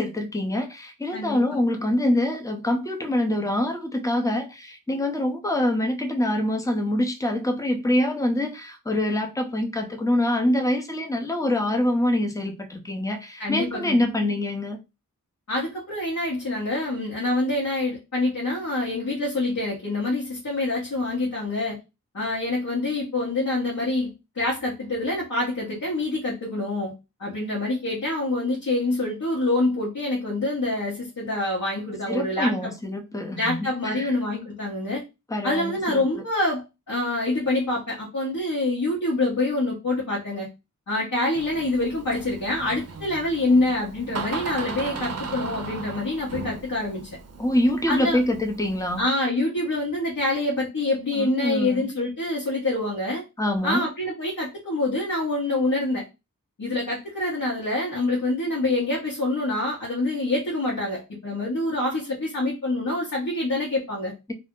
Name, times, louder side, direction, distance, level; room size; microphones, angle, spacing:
voice 1, 0.0-14.8 32.1-34.1 35.3-36.2 47.4-49.0 51.1-51.9 53.4-53.9, left 1 dB, 10° left, 0.6 m, -25 dB
voice 2, 13.4-14.3 15.5-21.8 22.1-24.1 24.3-26.9 27.2-32.7 33.4-35.0 35.4-40.5 40.9-47.0 47.9-48.2 49.0-53.2 53.6-56.0 56.6-64.1, left 2 dB, 60° left, 1.1 m, -26 dB
Door, 41.4-49.0, right 4 dB, 50° right, 0.6 m, -37 dB
2.5 x 2.1 x 3.6 m
wide cardioid pair, 60°, 34 cm